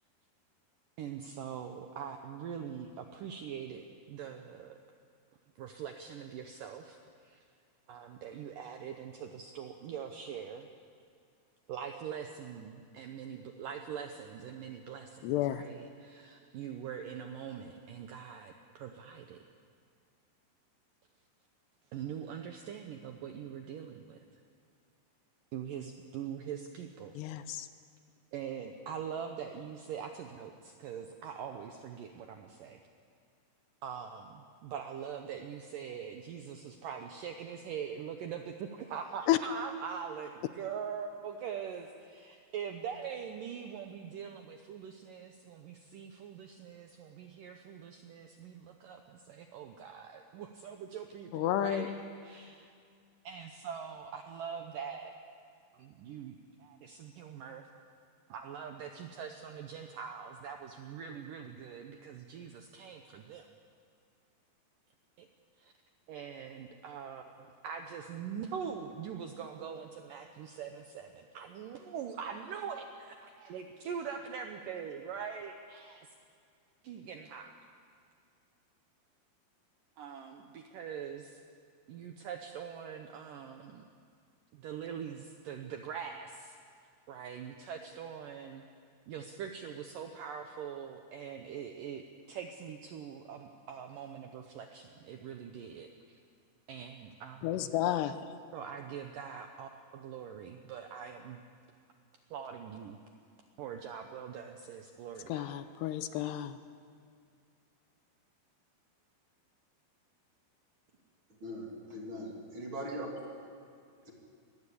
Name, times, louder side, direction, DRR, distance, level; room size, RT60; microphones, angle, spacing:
voice 1, 1.0-4.8 5.6-7.4 7.9-10.7 11.7-19.4 21.9-24.2 25.5-27.2 28.3-32.8 33.8-52.7 53.2-55.2 55.7-57.7 58.3-63.5 65.2-65.3 65.6-65.7 66.1-76.1 76.8-77.6 80.0-81.4 81.9-83.8 84.5-86.6 87.1-88.6 89.1-96.2 96.7-97.7 98.5-101.4 102.3-103.0 103.6-105.6, right 7 dB, 70° right, 5 dB, 2.1 m, -43 dB
voice 2, 15.2-15.6 27.2-27.7 39.3-39.4 51.3-51.9 97.4-98.2 105.3-106.6, left 13 dB, 80° left, 11 dB, 2.8 m, -31 dB
voice 3, 111.4-113.1, equal, 30° right, 0 dB, 3.4 m, -40 dB
23.5 x 19.0 x 8.5 m, 2.3 s
omnidirectional pair, 5.0 m